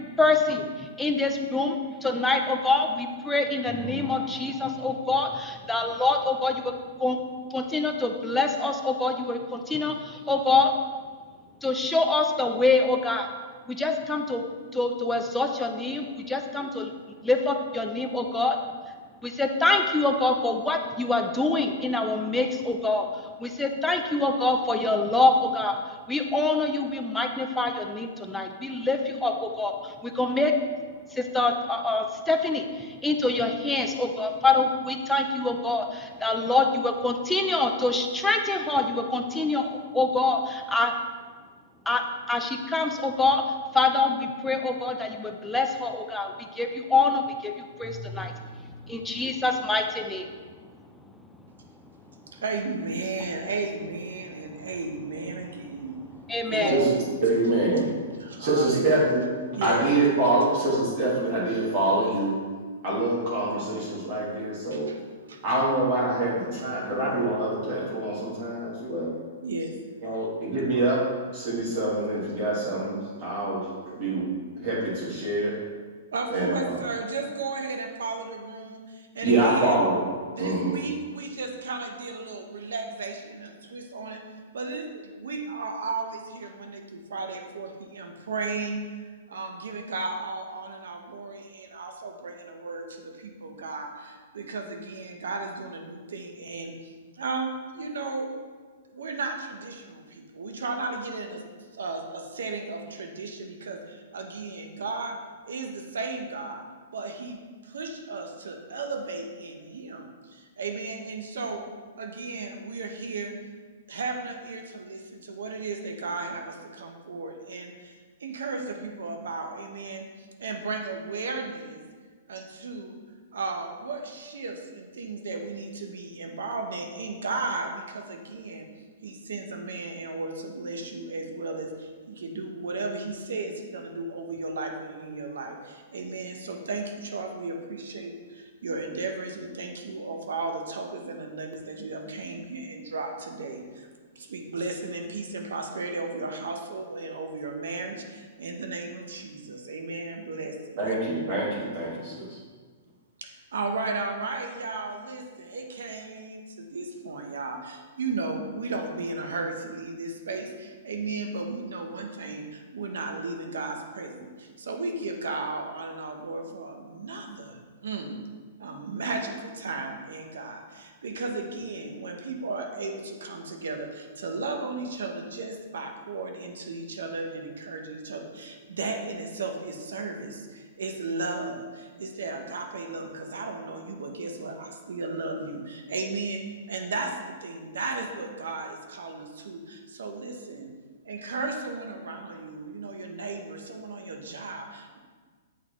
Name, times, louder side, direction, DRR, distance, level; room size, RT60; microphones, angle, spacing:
voice 1, 0.2-6.7 7.0-7.2 7.5-10.7 11.6-13.3 13.7-14.4 14.7-16.9 17.2-18.6 19.2-23.1 23.4-25.8 26.1-30.5 31.1-40.9 41.9-42.0 42.3-43.4 43.7-48.3 48.9-50.3 56.3-56.8, left 3 dB, 5° left, 3 dB, 0.4 m, -25 dB
voice 2, 52.3-56.0 56.5-58.9 59.5-59.9 64.7-65.0 65.3-65.4 69.4-69.7 76.1-79.8 80.3-84.2 84.5-98.3 98.9-101.4 101.7-105.2 105.4-106.6 106.9-111.6 112.0-113.4 113.9-117.9 118.2-121.8 122.3-123.0 123.3-128.7 129.0-143.9 144.1-150.9 153.2-168.1 168.6-186.4 186.7-190.7 191.0-195.0, right 3 dB, 90° right, 4 dB, 0.9 m, -34 dB
voice 3, 56.7-57.9 58.4-59.2 59.6-62.3 62.8-64.9 65.4-69.1 70.0-71.0 71.3-74.3 74.5-75.5 76.3-76.8 79.2-80.0 80.4-80.8 150.8-152.3, right 2 dB, 40° right, -7 dB, 1.3 m, -25 dB
8.3 x 3.8 x 3.1 m, 1.5 s
hypercardioid pair, 160°, 0 cm